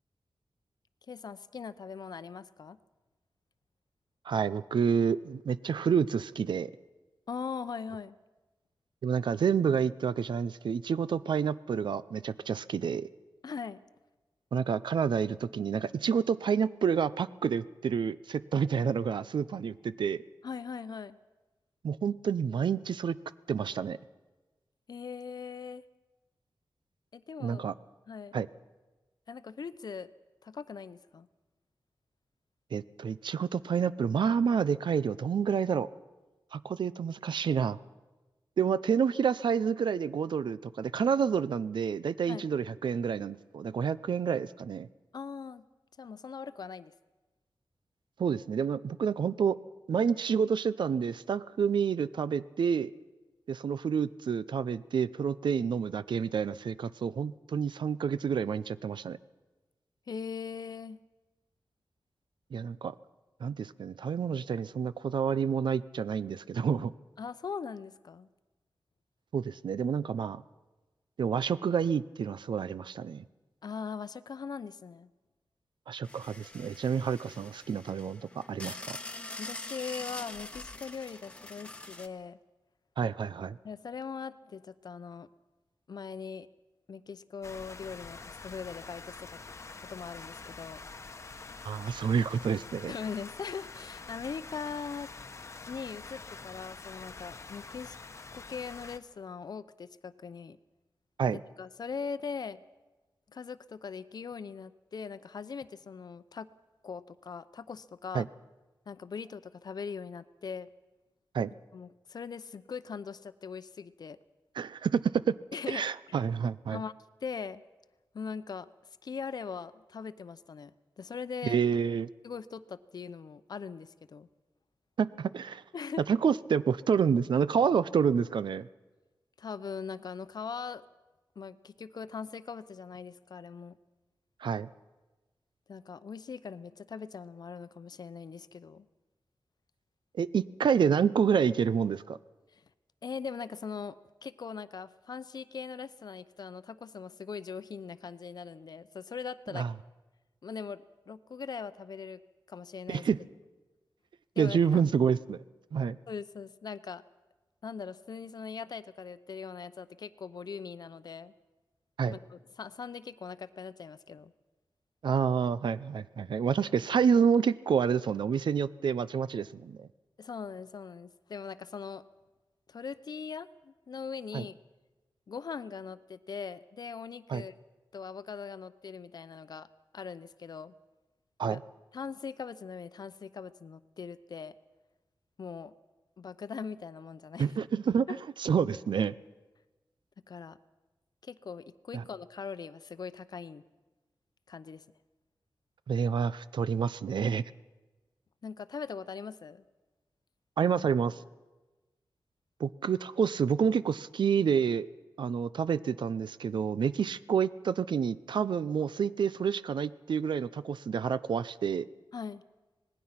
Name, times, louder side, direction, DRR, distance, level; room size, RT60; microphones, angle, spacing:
voice 1, 1.1-2.8 7.3-8.1 13.4-13.8 20.4-21.2 24.9-25.8 27.1-27.6 28.1-28.4 29.3-30.1 30.4-31.3 42.3-42.5 45.1-45.6 46.0-46.9 60.1-61.0 67.2-68.3 73.6-75.1 79.4-82.4 83.6-85.3 85.9-86.5 86.9-89.4 89.9-90.8 92.9-95.1 95.7-98.0 98.3-100.6 101.3-102.6 103.3-106.5 106.8-108.3 108.9-110.7 111.7-114.2 115.5-115.8 116.1-116.2 116.7-116.9 117.2-117.6 118.1-118.7 119.0-121.6 122.2-124.3 125.7-126.0 129.4-130.8 131.4-133.8 135.7-138.9 142.5-142.6 143.0-144.0 144.2-149.7 150.4-152.2 152.5-153.0 154.4-154.8 156.1-157.0 157.6-161.3 162.1-164.3 170.2-172.0 172.7-174.6 175.3-177.5 177.9-179.7 179.9-180.7 181.4-181.6 181.9-184.5 185.4-185.7 186.2-187.6 188.1-188.2 190.3-190.6 191.2-193.6 194.5-194.8 198.4-199.6 212.1-212.4, left 6 dB, 60° left, 14 dB, 0.7 m, -41 dB
voice 2, 4.3-6.7 9.0-13.1 14.5-20.2 21.8-23.2 23.5-24.0 27.4-27.7 28.3-28.5 32.7-35.9 36.5-37.8 38.6-44.9 48.2-49.6 49.9-52.9 53.5-59.2 62.5-62.9 63.4-66.9 69.3-70.4 71.2-73.2 75.9-79.0 83.0-83.6 91.6-92.9 101.2-101.4 108.1-108.3 111.3-111.5 114.6-115.3 115.7-116.8 121.4-122.1 125.0-125.6 126.1-128.7 134.4-134.7 140.2-142.2 149.5-149.7 152.9-153.2 154.4-155.4 155.7-156.0 162.0-162.2 165.0-169.9 174.3-174.4 177.3-177.4 181.4-181.6 187.4-188.1 188.4-189.1 191.9-192.0 195.9-197.4 200.6-201.2 202.6-204.9 205.2-211.9, right 7 dB, 85° right, 17 dB, 0.6 m, -29 dB
sound 1, 76.0-82.1, left 2 dB, 15° left, 1.1 m, -44 dB
sound 2, 87.4-99.0, left 4 dB, 40° left, 0.9 m, -46 dB
25.5 x 19.0 x 5.8 m, 1.2 s
wide cardioid pair, 155°, 8 cm